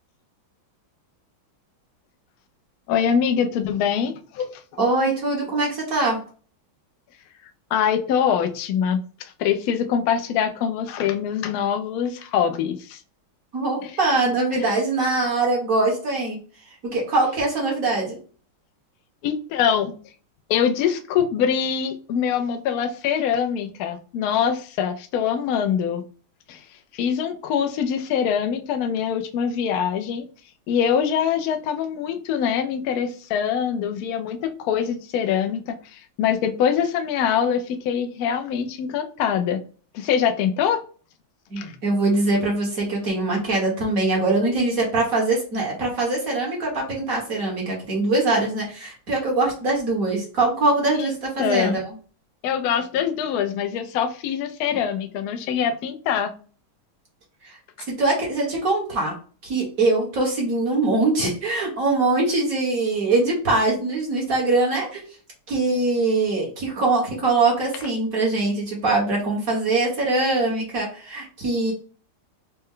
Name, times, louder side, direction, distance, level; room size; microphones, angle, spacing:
voice 1, 2.9-4.6 7.7-13.0 13.8-13.9 19.2-19.9 20.5-26.0 26.5-26.6 26.9-30.3 30.7-39.6 39.9-40.8 41.6-41.8 51.0-51.1 51.4-51.8 52.4-56.3, left 8 dB, 90° left, 0.8 m, -24 dB
voice 2, 4.8-6.2 13.5-16.4 16.9-18.2 41.5-51.9 57.4-57.6 57.9-59.1 59.4-65.0 65.5-71.7, right 2 dB, 50° right, 1.5 m, -22 dB
4.2 x 2.2 x 3.6 m
omnidirectional pair, 2.2 m